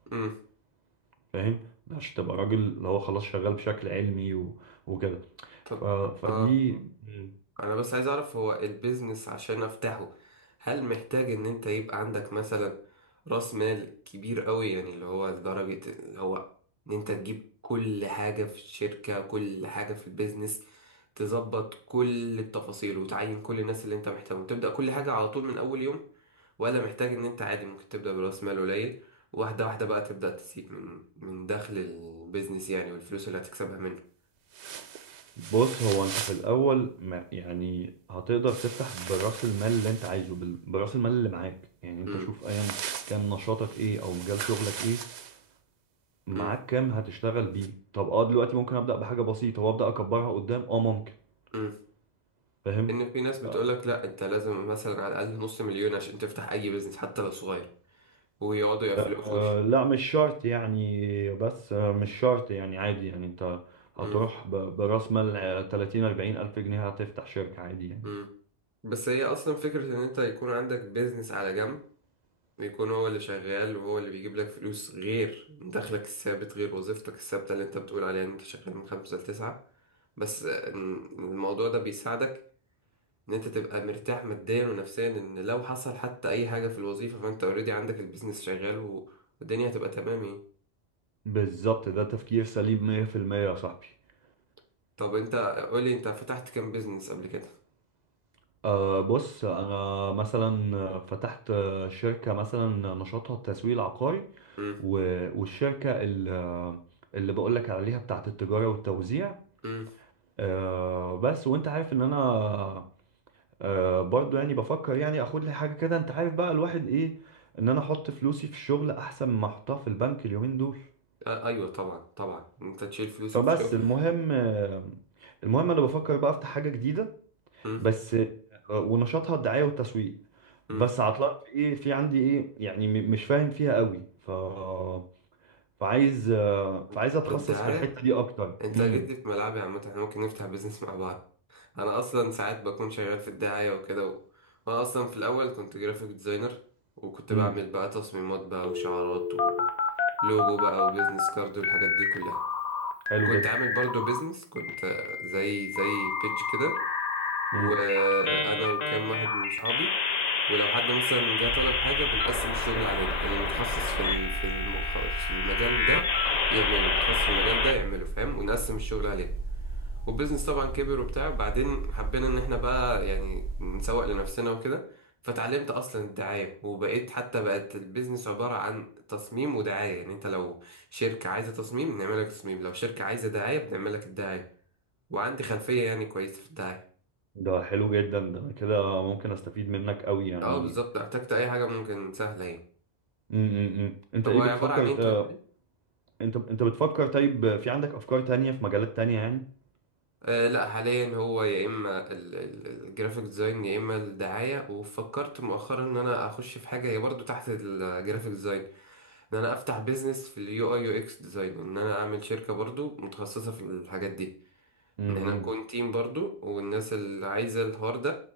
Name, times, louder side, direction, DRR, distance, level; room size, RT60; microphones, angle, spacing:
voice 1, 1.9-7.3 35.4-41.5 41.8-42.7 43.1-45.0 46.3-51.0 52.7-52.9 53.4-53.6 59.0-63.6 64.0-68.1 91.3-93.9 98.6-106.8 107.1-109.3 110.4-112.8 113.6-120.8 123.3-124.9 125.2-127.1 127.6-128.2 128.6-130.2 130.7-135.0 135.8-139.1 147.3-147.5 153.1-153.5 157.5-157.7 187.4-190.7 193.3-195.2 196.2-199.4 215.0-215.5, right 6 dB, 55° right, 7 dB, 0.5 m, -28 dB
voice 2, 7.6-12.7 13.3-16.4 16.9-17.4 17.6-26.0 26.6-28.9 29.3-34.0 42.1-42.3 46.3-46.5 51.5-51.7 52.9-57.6 58.4-59.4 64.0-64.2 68.0-68.3 68.8-71.8 72.6-79.5 80.2-82.3 83.3-89.0 89.4-90.4 95.0-97.5 104.6-104.8 109.6-109.8 121.2-123.7 127.6-127.8 130.7-130.8 137.3-137.9 138.6-141.1 141.5-144.1 144.7-146.6 147.0-149.4 150.2-152.4 153.2-156.8 157.5-159.9 160.5-166.0 166.5-169.3 170.1-174.8 175.2-184.4 185.1-186.8 190.4-192.6 194.2-195.4 200.2-214.3 215.1-218.1, right 2 dB, 20° right, 5 dB, 0.7 m, -31 dB
sound 1, 34.5-36.5 38.5-40.3 42.4-45.4 47.6-47.7, right 8 dB, 80° right, 0.9 m, -39 dB
Dial-up sound, 148.6-151.3 151.6-154.2 154.6-167.7, left 5 dB, 45° left, 0.7 m, -28 dB
sound 2, 161.4-174.3, right 3 dB, 65° left, 2.4 m, -33 dB
6.6 x 3.3 x 4.6 m, 0.44 s
omnidirectional pair, 1.1 m